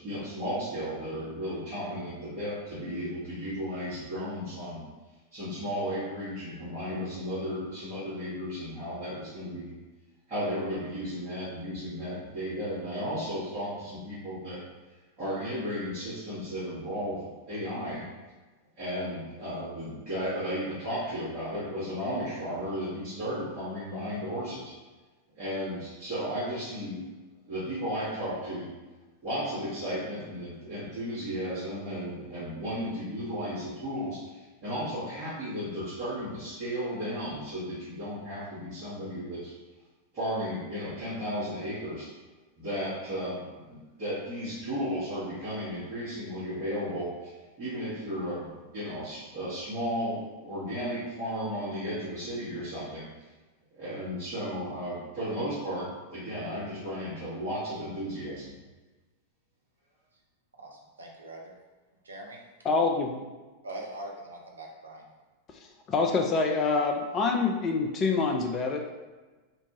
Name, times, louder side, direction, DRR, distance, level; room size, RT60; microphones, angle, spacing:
voice 1, 0.0-4.8 5.3-9.7 10.3-14.6 15.2-18.0 18.8-24.7 25.3-27.0 27.5-28.7 29.2-39.5 40.1-42.1 42.6-47.3 47.6-48.5 48.7-53.1 53.7-58.5, equal, 40° right, -12 dB, 1.2 m, -34 dB
voice 2, 60.6-61.5 62.0-62.4 63.6-65.1, right 1 dB, 75° right, -1 dB, 0.5 m, -42 dB
voice 3, 62.6-63.2 65.9-68.8, left 4 dB, 30° left, 3 dB, 0.4 m, -26 dB
2.6 x 2.2 x 2.9 m, 1.2 s
figure-of-eight pair, 90°, 0 cm